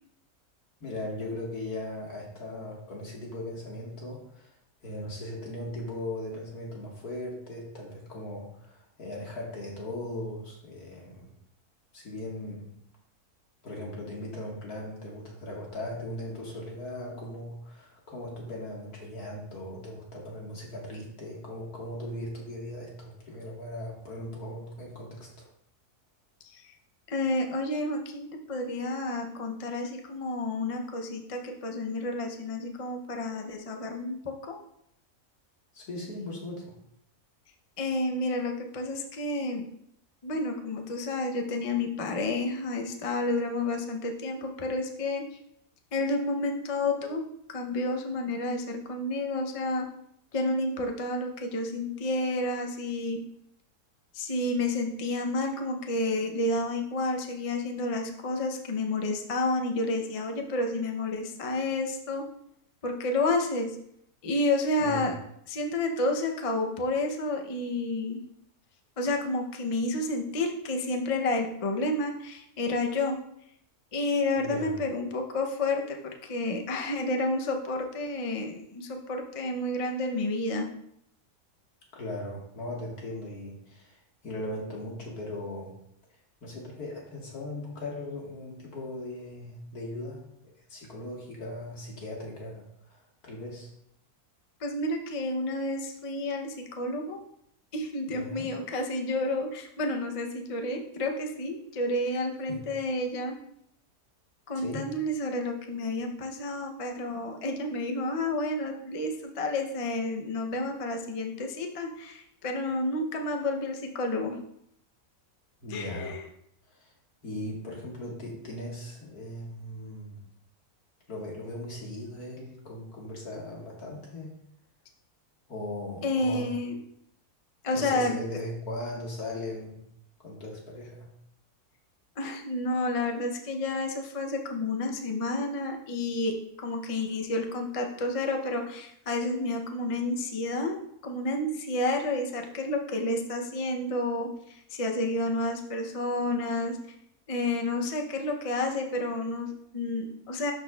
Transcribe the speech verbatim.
Mira, yo creo que ya a esta, con ese tipo de pensamiento, eh, no sé si has tenido un tipo de pensamiento más fuerte, tal vez como eh, alejarte de todos, eh, si bien, por ejemplo, te invitan a un plan, te gusta estar acostada, te gusta en tu soledad, como, como es tu pena, mucho llanto, te gusta poner música triste, cómo, cómo tú vives tu día a día esto, primero para poner un poco en contexto. Eh, oye, Joaquín, te podría contar así como una cosita que pasó en mi relación, así como para desahogarme un poco. Sí, sí, por supuesto. Eh, mira, lo que pasa es que, bueno, como tú sabes, yo tenía mi pareja estable, duramos bastante tiempo, pero es que él de un momento a otro cambió su manera de ser conmigo, o sea, ya no le importaba lo que yo sintiera, si Si me sentía mal, como que le daba igual, seguía haciendo las cosas que me molestaban y yo le decía, oye, pero si me molesta esto, ¿por qué lo haces? Y o sea, Mm, siento que todo se acabó por eso y, o sea, como que me hizo sentir que siempre la del problema era yo. Y la verdad me ya. pegó un poco fuerte porque ah, él era un soporte, un soporte muy grande en mi vida. Claro, no te entiendo y, y lo lamento mucho, pero ¿no siempre has pensado en buscar un tipo de, de ayuda eh, psicológica, psiquiátrica, tal vez? Pues mira que una vez fui al psicólogo y Dios Ujú. mío, casi lloro. Bueno, no sé si lloré, creo que sí, lloré al frente de ella ¿Sí? contándole sobre lo que me había pasado, pero ella me dijo, ah, bueno, listo, tales, eh, nos vemos para la siguiente cita, pero nunca más volví al psicólogo. Ya. Y por ejemplo, ti- tienes, em, lo, ve- lo veo muy seguido él, con- conversa bastante, o, o, Eh, o o sea, si de, de vez en cuando salen con tu expareja. no, la verdad es que ya eso fue hace como una semana y como que inició el contacto cero, pero a veces me da como una ansiedad, como una ansiedad de revisar qué es lo que él está haciendo, si ha seguido a nuevas personas, eh, no sé qué es lo que hace, pero no, mm, o sea,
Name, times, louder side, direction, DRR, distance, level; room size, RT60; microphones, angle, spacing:
voice 1, 0.8-4.5 4.8-11.3 11.9-12.7 13.6-25.5 35.7-36.7 64.8-65.2 74.4-74.8 81.9-84.0 84.2-85.7 86.4-90.2 90.7-93.7 98.1-98.5 102.5-102.6 104.5-104.9 115.6-116.2 116.7-116.9 117.2-120.2 121.1-124.4 125.5-126.5 127.7-129.8 130.2-131.1, left 1 dB, 80° left, -2 dB, 2.1 m, -38 dB
voice 2, 27.1-34.6 37.8-39.7 40.2-45.3 45.9-49.9 50.3-53.2 54.1-62.2 62.8-63.8 64.2-65.2 65.5-68.2 69.0-73.2 73.9-80.7 94.6-97.2 97.7-103.3 104.5-114.4 115.7-116.2 126.0-126.8 127.6-128.2 132.2-146.8 147.3-150.5, left 2 dB, 45° left, 3 dB, 0.4 m, -30 dB
11.5 x 4.2 x 2.3 m, 0.73 s
omnidirectional pair, 1.6 m